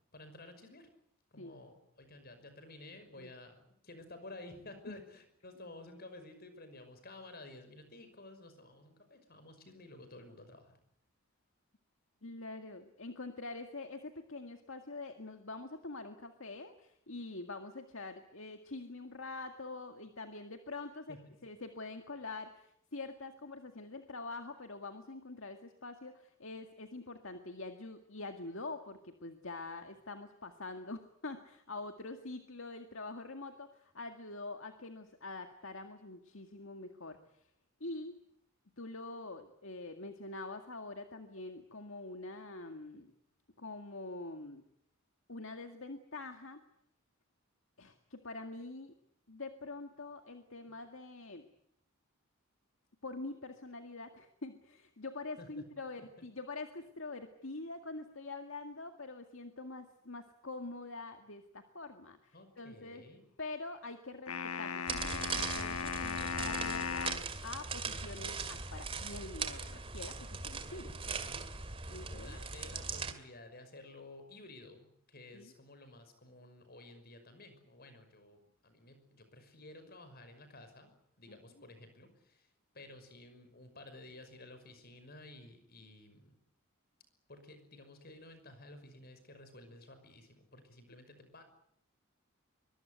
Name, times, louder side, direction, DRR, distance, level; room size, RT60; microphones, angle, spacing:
voice 1, 0.1-0.9 1.3-10.8 21.1-21.3 55.4-55.6 56.0-56.1 62.3-63.2 70.8-71.4 72.1-80.9 81.2-82.5 82.7-86.4 87.3-91.4, left 2 dB, 45° left, 9 dB, 5.8 m, -53 dB
voice 2, 12.2-21.2 21.4-37.4 37.8-38.2 38.8-43.1 43.6-44.6 45.3-46.6 47.8-48.9 49.3-51.5 53.0-63.1 63.4-71.0 71.9-72.4 75.3-75.5 81.3-81.4, left 3 dB, 65° left, 6 dB, 2.0 m, -45 dB
sound 1, 64.3-67.3, left 6 dB, 85° left, 1.2 m, -37 dB
sound 2, 64.9-73.1, right 4 dB, 25° right, 2.3 m, -40 dB
24.0 x 23.0 x 8.2 m, 0.73 s
head